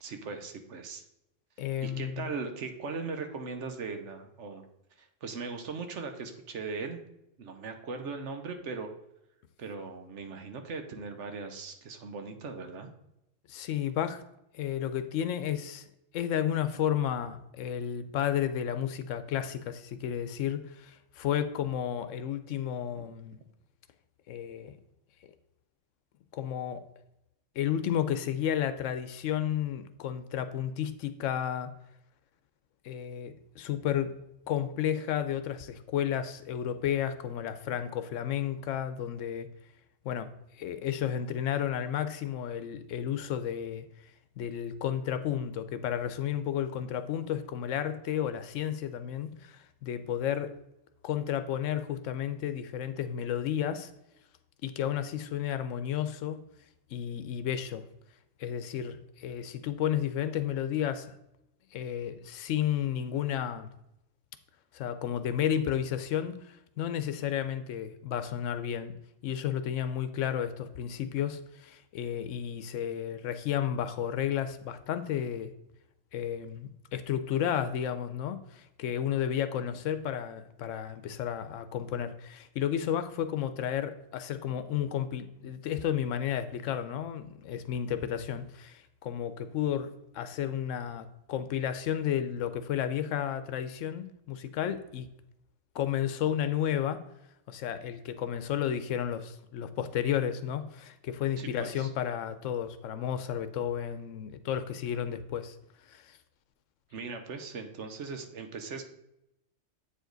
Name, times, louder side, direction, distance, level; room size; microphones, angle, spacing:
voice 1, 0.0-1.0 1.8-4.6 5.0-7.0 7.4-8.9 9.6-12.9 101.4-101.9 106.9-108.9, right 4 dB, 70° right, 1.2 m, -39 dB
voice 2, 1.6-2.3 13.5-14.2 14.5-23.4 24.3-24.8 26.3-26.8 27.6-31.7 32.8-34.1 34.5-39.5 40.0-43.9 44.4-50.6 51.0-53.9 54.6-56.4 56.9-57.9 58.4-61.2 61.7-63.7 64.7-68.9 69.2-75.5 76.1-95.1 95.7-97.0 97.5-105.5 105.9-106.2, left 9 dB, 90° left, 1.0 m, -32 dB
8.3 x 5.0 x 3.9 m
omnidirectional pair, 1.3 m